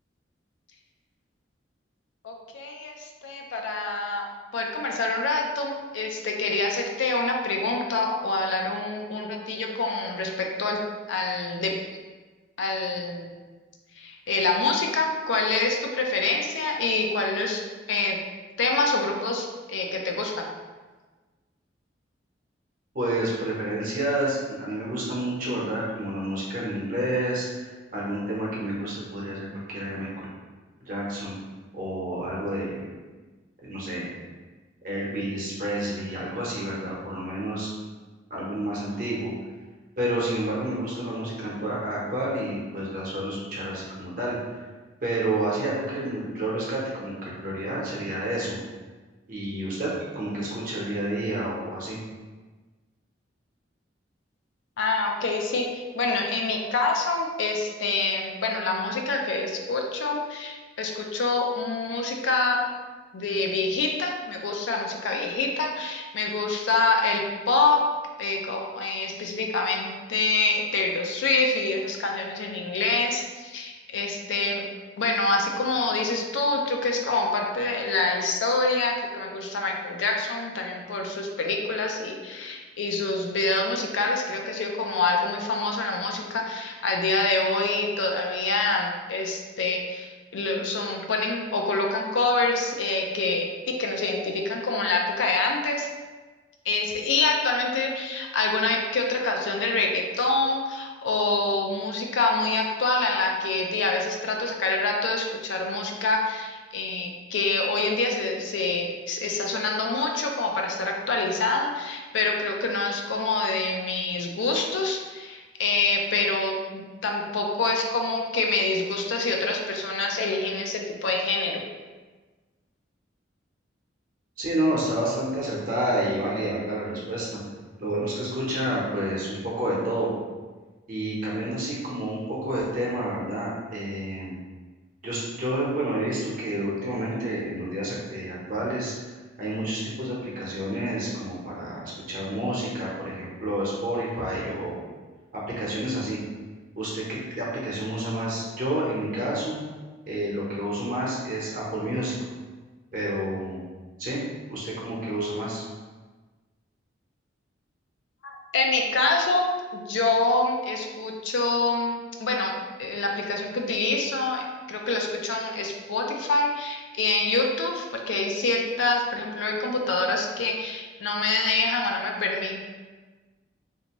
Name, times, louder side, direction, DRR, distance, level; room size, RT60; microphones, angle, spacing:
voice 1, 2.2-4.2 4.5-10.8 11.1-11.7 12.6-13.3 14.0-17.6 17.9-18.2 18.6-20.5 54.8-62.6 63.1-67.8 68.2-74.7 75.0-93.5 93.8-95.9 96.7-121.6 158.2-159.5 159.7-162.5 162.8-172.6, left 3 dB, 85° left, 2 dB, 0.5 m, -26 dB
voice 2, 22.9-30.3 30.9-31.3 31.7-32.8 33.6-34.1 34.8-37.7 38.3-39.3 40.0-44.6 45.0-48.6 49.3-52.0 124.4-127.4 127.8-130.1 130.9-134.4 135.0-138.9 139.4-144.8 145.3-146.2 146.8-149.6 150.1-152.1 152.9-153.6 154.0-154.2 154.5-155.6, right 1 dB, 45° right, -6 dB, 1.0 m, -29 dB
3.4 x 2.7 x 3.0 m, 1.3 s
head